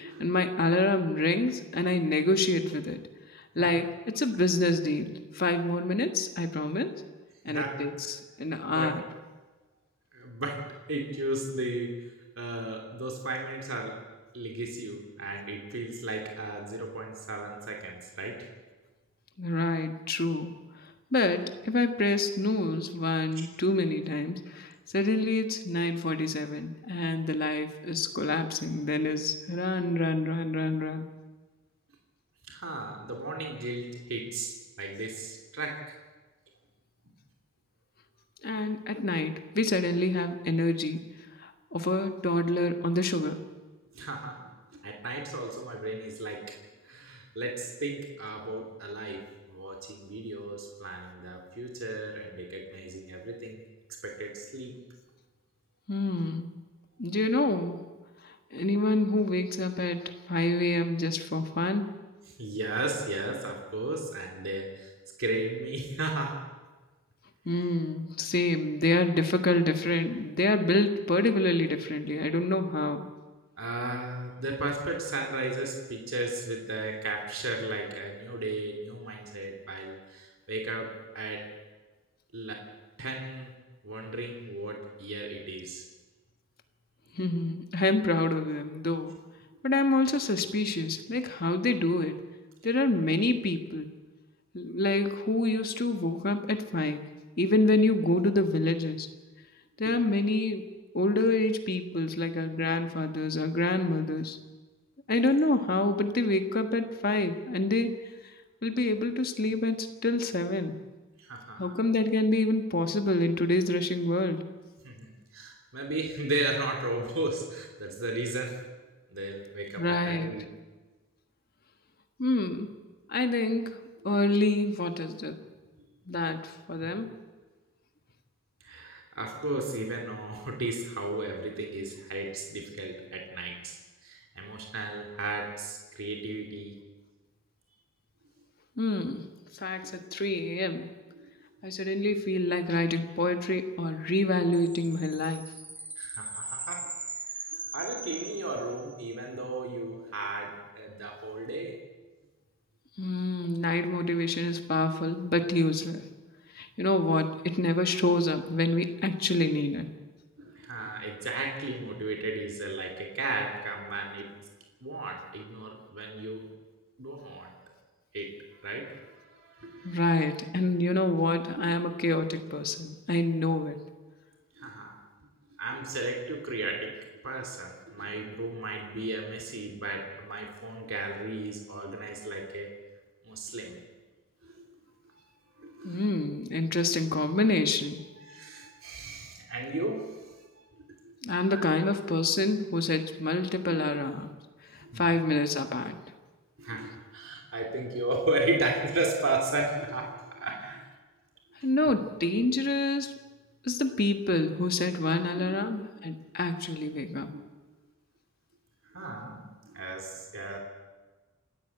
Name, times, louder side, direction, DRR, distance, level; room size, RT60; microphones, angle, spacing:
voice 1, 0.0-3.0 3.3-6.9 7.4-9.0 19.4-20.5 21.1-31.1 38.4-41.0 41.4-43.4 55.9-56.5 57.0-57.8 58.5-60.0 60.3-61.9 67.4-73.1 87.1-89.1 89.6-92.2 92.6-93.9 94.5-97.0 97.4-99.1 99.8-100.6 100.9-104.4 105.1-107.9 108.6-110.8 111.6-114.4 119.8-120.3 122.2-122.7 123.1-123.8 124.0-125.4 126.1-127.1 138.8-139.2 139.5-140.9 141.6-145.4 153.0-156.0 156.5-159.9 169.8-173.8 185.8-188.0 191.2-194.3 194.9-196.0 201.6-203.1 203.6-207.3, left 2 dB, 45° left, 7 dB, 1.5 m, -27 dB
voice 2, 7.5-7.9 8.7-9.0 10.1-10.6 10.9-11.9 12.4-13.9 14.3-18.5 32.5-35.9 43.9-46.5 46.8-49.2 49.5-53.6 54.0-54.7 62.4-64.9 65.2-66.4 73.6-81.4 82.3-82.6 83.0-83.5 83.8-85.8 99.9-100.0 102.6-102.7 111.2-111.8 114.8-118.6 119.1-120.4 124.0-124.2 128.6-136.7 139.8-139.9 141.1-141.3 146.0-146.9 147.5-151.7 154.9-155.1 160.4-164.3 164.8-166.5 167.0-167.5 168.1-168.3 168.6-170.0 171.5-171.7 174.6-175.0 175.6-176.9 177.2-182.7 183.2-183.8 184.4-184.6 185.6-186.1 188.2-190.6 191.0-191.2 193.7-194.0 194.8-195.0 196.6-200.9 201.6-201.9 205.4-205.5 207.3-207.4 208.9-210.6, right 2 dB, 80° right, 1 dB, 3.0 m, -35 dB
sound 1, 144.5-149.1, right 3 dB, 10° right, 0.8 m, -39 dB
27.5 x 13.5 x 7.9 m, 1.3 s
head